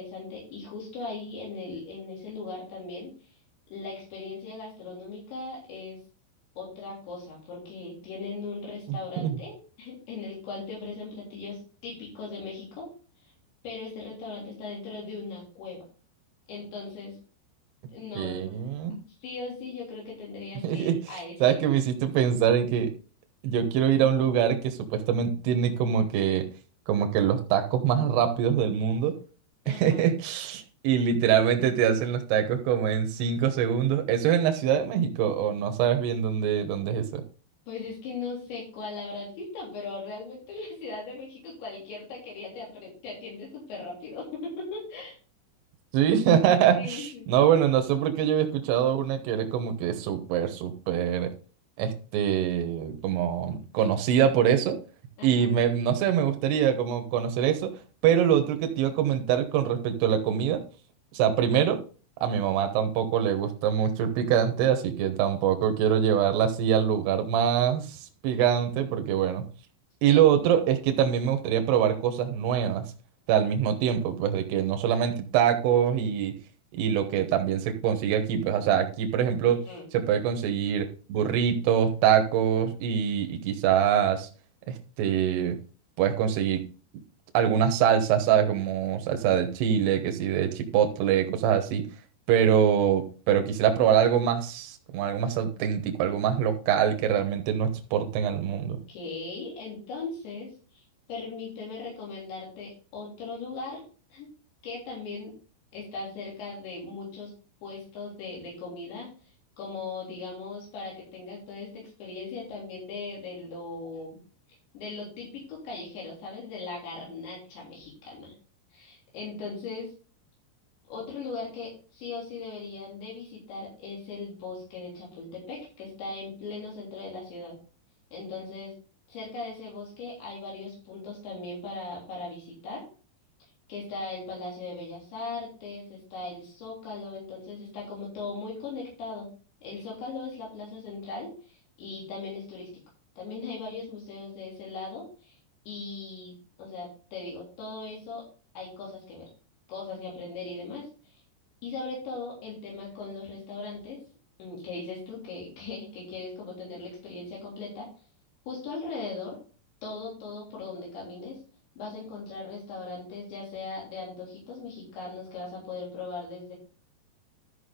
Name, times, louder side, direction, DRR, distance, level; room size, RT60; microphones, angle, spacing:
voice 1, 0.0-3.1 3.7-6.0 6.6-12.9 13.2-13.3 13.6-15.8 16.5-17.2 17.9-18.5 19.2-21.6 29.7-30.1 37.7-45.2 46.7-47.5 55.2-55.6 70.1-70.3 79.4-79.9 92.3-92.5 98.9-100.8 101.1-103.8 104.1-104.3 104.6-105.3 105.7-107.3 107.6-109.1 109.6-111.7 112.0-114.2 114.7-118.3 118.7-119.9 120.9-127.5 128.1-128.7 129.1-132.9 133.7-139.3 139.6-142.7 143.2-145.4 145.7-148.2 148.6-149.3 149.7-150.9 151.6-154.0 154.4-157.9 158.5-159.4 159.8-161.4 161.8-166.5, left 3 dB, 80° left, -4 dB, 5.6 m, -39 dB
voice 2, 18.2-19.0 20.6-21.0 21.4-22.9 23.4-26.5 26.9-29.1 29.7-37.2 45.9-51.3 51.8-54.8 55.2-57.7 58.0-60.6 61.1-61.8 62.2-69.4 70.0-72.8 73.3-76.3 76.7-79.6 79.9-84.3 84.7-85.6 86.0-86.6 87.3-91.8 92.3-98.8, right 9 dB, 75° right, 5 dB, 3.0 m, -24 dB
13.0 x 5.9 x 3.8 m, 0.38 s
omnidirectional pair, 5.1 m